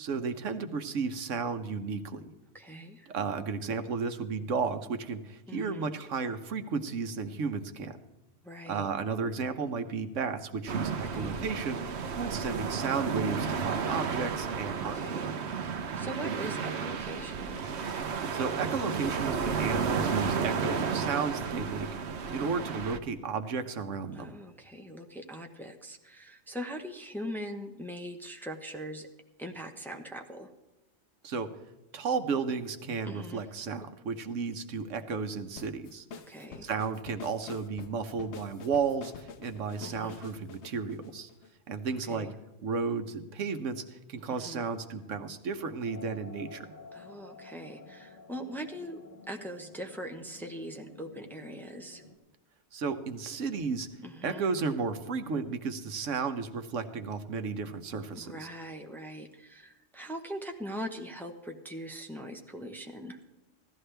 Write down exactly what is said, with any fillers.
So they tend to perceive sound uniquely. Okay. Uh, a good example of this would be dogs, which can hear much Hmm. higher frequencies than humans can. Right. Uh, another example might be bats, which use echolocation when sending sound waves to find objects and hunt. So what is echolocation? So echolocation is when animals use echo sounds that they make in order to locate objects around them. Oh, okay. Locate objects. So how do human-made structures impact sound travel? So tall buildings can Hmm. reflect sound, which leads to echoes in cities. Okay. Sound can also be muffled by walls and by soundproofing materials. And things like Okay. roads and pavements can cause Hmm. sounds to bounce differently than in nature. Oh, okay. Well, why do echoes differ in cities and open areas? So in cities, Hmm. echoes are more frequent because the sound is reflecting off many different surfaces. Right, right. How can technology help reduce noise pollution?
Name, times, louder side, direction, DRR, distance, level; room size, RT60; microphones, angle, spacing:
voice 1, 0.0-2.2 3.1-8.0 8.7-15.0 18.3-24.3 31.2-31.5 31.9-36.0 36.6-41.3 41.7-42.3 42.6-46.7 52.7-53.9 54.2-58.5, right 5 dB, 85° right, 9 dB, 1.2 m, -33 dB
voice 2, 2.5-3.1 5.5-5.9 8.4-8.9 11.0-11.3 14.8-15.3 15.6-17.6 24.1-29.1 29.4-30.5 33.0-33.4 33.8-33.9 36.3-36.7 39.8-40.2 42.1-42.3 44.3-44.7 46.9-49.0 49.3-52.0 54.0-54.4 58.2-63.2, equal, ahead, 3 dB, 0.9 m, -41 dB
sound 1, 10.7-23.0, right 6 dB, 65° right, 1.0 m, -32 dB
sound 2, 35.6-41.9, left 6 dB, 65° left, 1.0 m, -47 dB
sound 3, 45.8-52.2, left 3 dB, 90° left, 1.6 m, -51 dB
15.5 x 13.0 x 3.3 m, 1.0 s
omnidirectional pair, 1.3 m